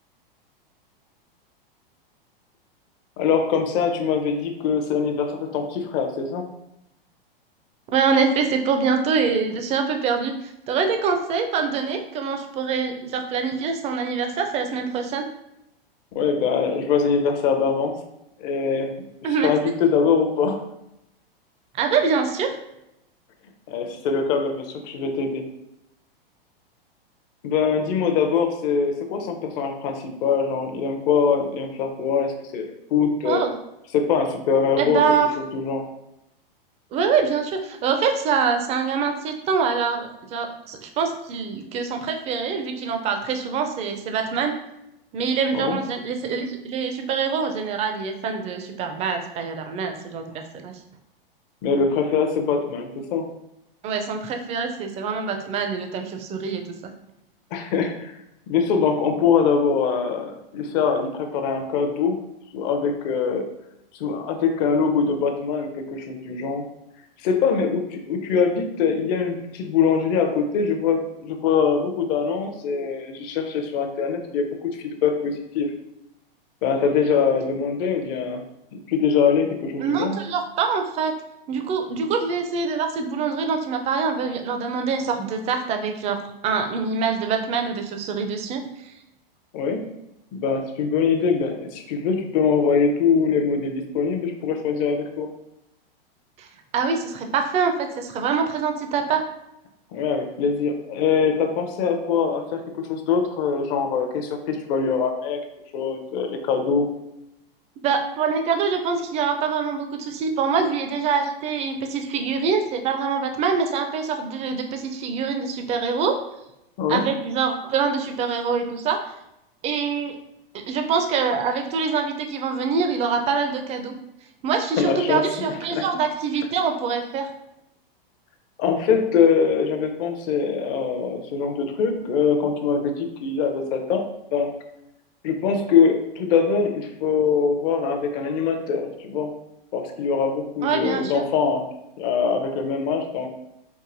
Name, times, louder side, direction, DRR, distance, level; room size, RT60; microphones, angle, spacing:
voice 1, 3.2-6.5 16.1-18.0 18.4-18.9 19.4-20.6 23.7-25.4 27.4-33.4 33.9-35.0 35.4-35.8 45.5-45.8 51.6-53.3 57.5-58.2 58.5-62.2 62.5-63.4 63.9-66.6 67.2-75.7 76.6-78.4 78.7-80.2 89.5-89.8 90.3-95.3 99.9-105.4 105.7-106.9 116.8-117.0 124.8-125.2 125.7-125.8 128.6-134.0 134.3-134.5 135.2-139.3 139.7-141.6 142.0-143.3, left 6 dB, 45° left, 5 dB, 0.6 m, -23 dB
voice 2, 7.9-15.2 19.2-19.5 21.7-22.6 33.2-33.5 34.8-35.3 36.9-44.5 45.1-50.8 53.8-56.9 79.8-81.2 81.5-88.9 96.4-96.5 96.7-99.3 107.8-116.2 116.9-119.1 119.6-120.1 120.7-124.0 124.4-127.3 140.6-141.2, right 5 dB, 20° right, 5 dB, 0.4 m, -24 dB
4.6 x 2.6 x 2.5 m, 0.85 s
hypercardioid pair, 110°, 29 cm